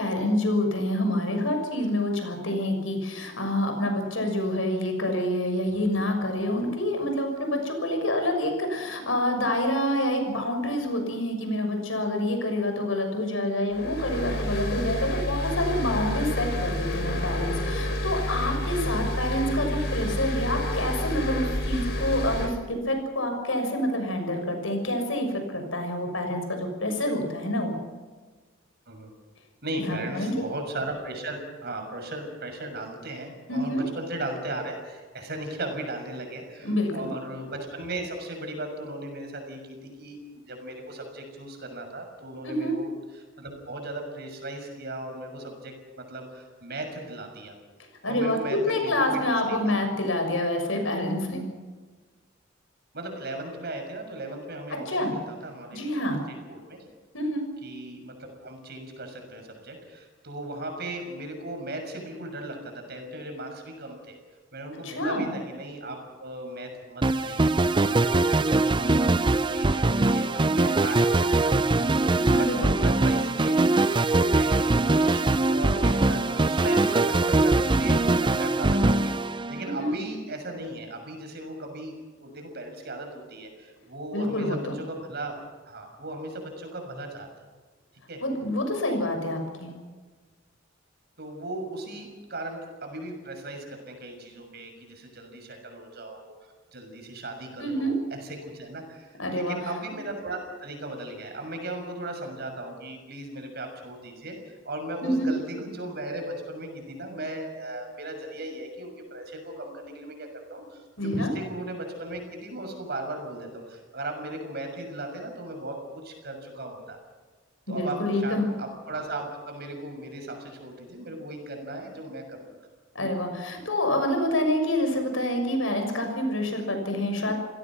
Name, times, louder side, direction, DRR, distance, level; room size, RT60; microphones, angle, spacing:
voice 1, 0.0-25.3 25.5-27.8 29.8-30.3 33.5-33.8 36.6-37.1 42.4-42.8 48.0-48.4 48.7-51.4 54.9-55.1 55.7-56.2 57.1-57.4 64.8-65.3 72.3-72.8 79.8-79.9 84.1-84.7 88.2-89.7 97.6-97.9 99.2-99.6 105.0-105.3 111.0-111.3 117.7-118.5 122.9-127.4, left 1 dB, 85° left, 4 dB, 6.5 m, -27 dB
sound 1, 13.7-22.5, equal, 60° left, 6.6 m, -29 dB
voice 2, 29.6-47.5 48.0-49.6 52.9-55.8 56.5-56.8 57.6-64.2 64.5-67.5 67.9-69.1 69.3-73.6 74.2-79.1 79.5-85.4 85.6-87.3 88.1-88.2 91.2-96.3 96.7-117.0 117.7-122.6, right 1 dB, 55° right, 4 dB, 6.4 m, -37 dB
sound 2, 67.0-79.9, right 2 dB, 25° right, 0.6 m, -22 dB
28.5 x 17.5 x 6.3 m, 1.4 s
head